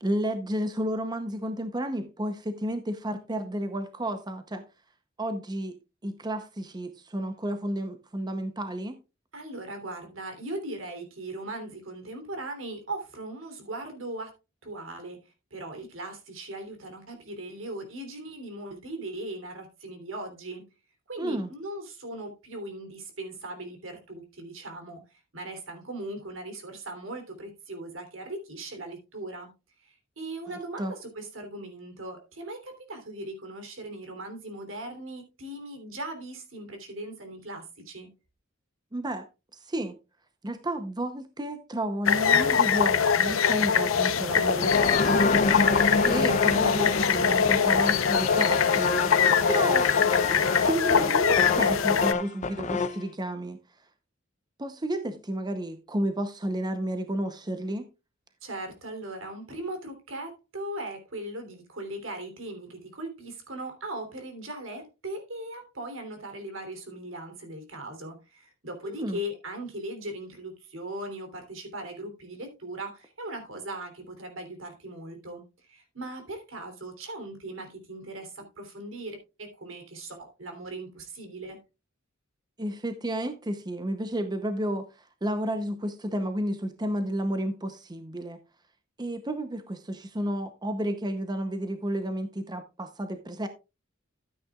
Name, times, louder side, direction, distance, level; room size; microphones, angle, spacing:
voice 1, 0.0-4.6 5.2-5.8 6.0-9.0 21.2-21.5 30.8-30.9 38.9-39.3 39.6-40.0 40.4-49.0 49.5-49.9 50.2-53.6 54.6-57.9 68.8-69.2 82.6-88.4 89.0-93.5, right 1 dB, 20° right, 0.8 m, -32 dB
voice 2, 9.3-14.3 14.6-20.6 21.1-29.5 29.8-38.1 58.4-81.6, right 1 dB, 75° right, 3.2 m, -39 dB
sound 1, 42.1-52.1, left 7 dB, 85° left, 0.8 m, -23 dB
sound 2, 44.2-53.0, left 3 dB, 35° left, 0.6 m, -28 dB
13.0 x 9.1 x 2.4 m
head